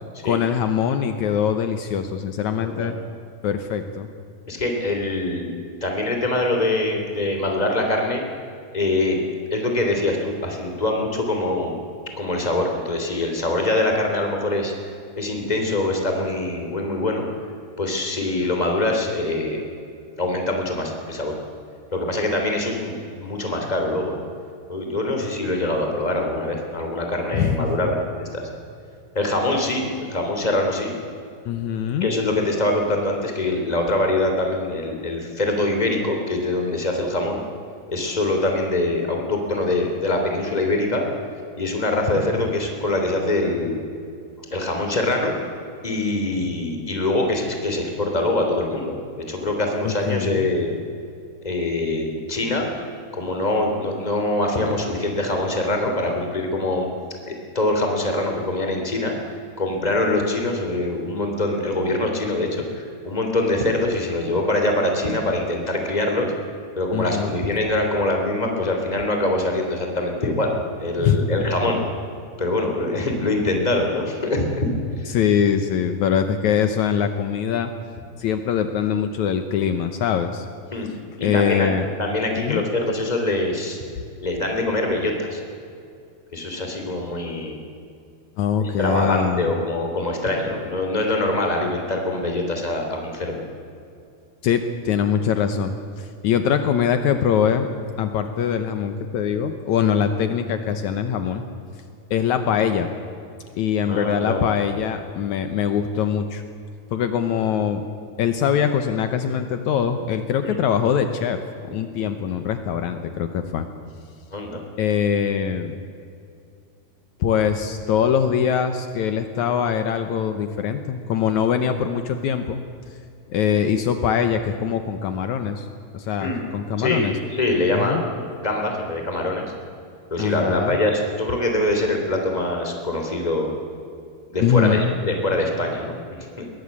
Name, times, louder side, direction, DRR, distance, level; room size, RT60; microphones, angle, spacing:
voice 1, 0.2-2.9 3.4-4.1 27.3-27.7 31.4-32.1 49.8-50.5 66.9-67.3 71.0-71.2 75.1-77.7 78.2-80.4 81.2-81.9 82.4-82.6 88.4-89.5 94.4-97.7 98.0-101.4 102.1-102.9 103.6-106.4 106.9-107.8 108.2-111.4 111.7-113.7 114.8-115.8 117.2-122.6 123.3-125.7 125.9-127.2 127.7-128.0 130.2-130.8 134.4-134.9, left 8 dB, 90° left, 8 dB, 1.6 m, -22 dB
voice 2, 4.5-5.5 5.8-8.2 8.7-9.2 9.5-11.8 12.2-14.7 15.2-17.2 17.8-19.6 20.2-21.4 21.9-24.2 24.7-28.5 29.1-30.9 32.0-37.4 37.9-41.0 41.6-43.8 44.5-45.3 45.8-48.9 49.3-50.8 51.4-52.7 53.1-56.9 57.3-59.1 59.6-66.3 66.8-70.5 70.8-71.8 72.4-74.7 75.0-75.1 80.7-80.9 81.2-81.7 82.0-83.8 84.2-85.4 86.3-87.6 88.6-93.4 103.9-104.4 110.4-110.5 114.3-114.6 126.2-126.4 126.8-129.5 130.1-133.5 134.3-136.0 136.4-136.5, left 2 dB, 10° left, 3 dB, 2.5 m, -24 dB
21.5 x 18.5 x 8.4 m, 2.5 s
omnidirectional pair, 4.8 m